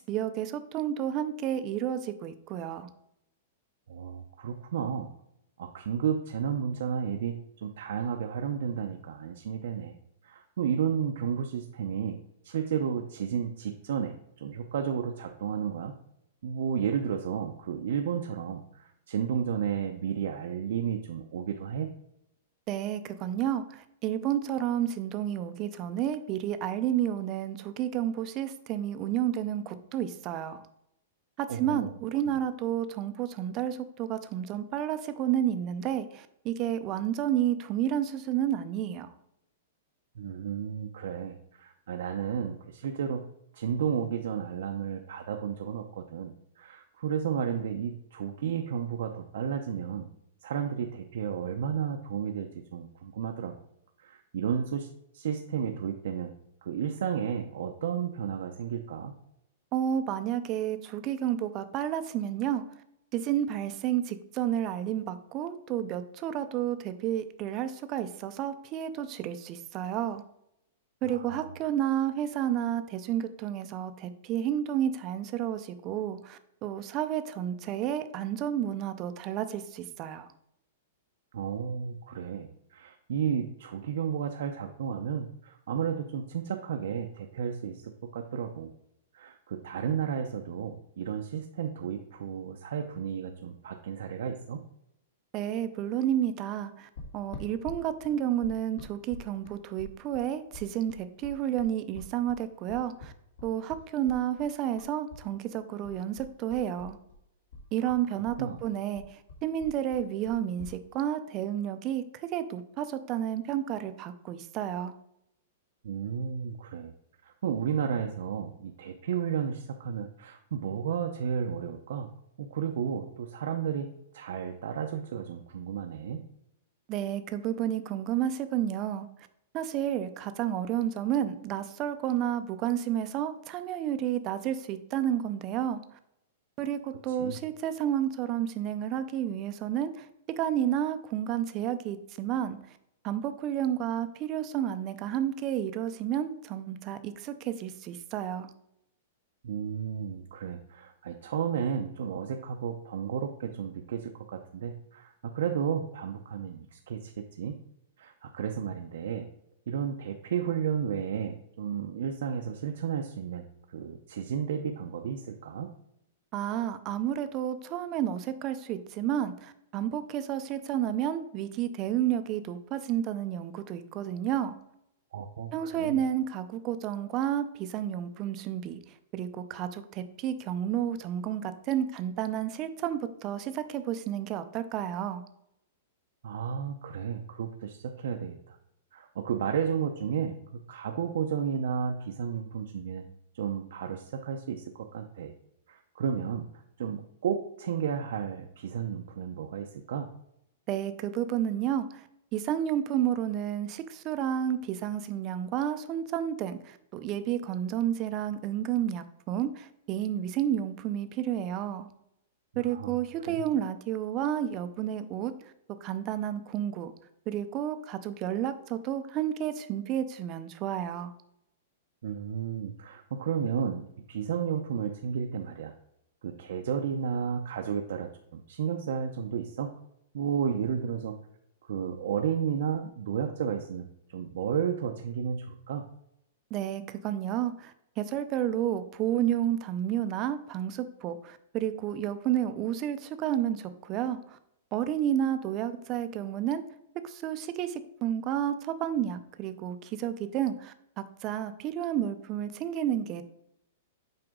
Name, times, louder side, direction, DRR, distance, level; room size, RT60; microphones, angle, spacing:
voice 1, 0.1-2.9 22.7-30.6 31.4-39.1 59.7-62.6 63.1-70.2 71.0-80.3 95.3-103.1 103.4-107.0 107.7-114.9 126.9-129.1 129.5-135.8 136.6-140.1 140.4-142.8 143.0-148.5 166.3-174.5 175.5-185.2 200.7-211.9 212.6-215.3 215.8-216.9 217.3-221.1 236.5-244.4 244.7-246.6 247.0-253.2, right 10 dB, 25° right, 10 dB, 0.5 m, -31 dB
voice 2, 3.9-5.1 5.6-10.0 10.2-12.2 12.4-15.9 16.4-21.9 31.5-31.9 40.2-43.2 43.5-50.1 50.4-53.5 54.0-54.9 55.1-56.3 56.6-59.1 71.1-71.5 81.3-88.7 89.1-94.6 107.8-107.9 108.4-108.6 115.8-116.9 117.2-122.1 122.4-126.2 137.2-137.4 149.4-157.6 158.0-159.3 159.7-163.4 163.7-165.7 175.1-176.0 186.2-188.6 188.9-193.1 193.3-195.3 195.7-196.5 196.8-200.1 212.5-213.0 213.2-213.4 222.0-225.7 226.2-229.7 230.1-231.2 231.6-233.9 234.1-235.8, right 8 dB, 65° right, 3 dB, 0.6 m, -32 dB
sound 1, 97.0-105.3 105.5-107.2 107.5-110.8, left 2 dB, 65° left, 2.2 m, -46 dB
7.7 x 4.9 x 3.7 m, 0.78 s
supercardioid pair, 175°, 0 cm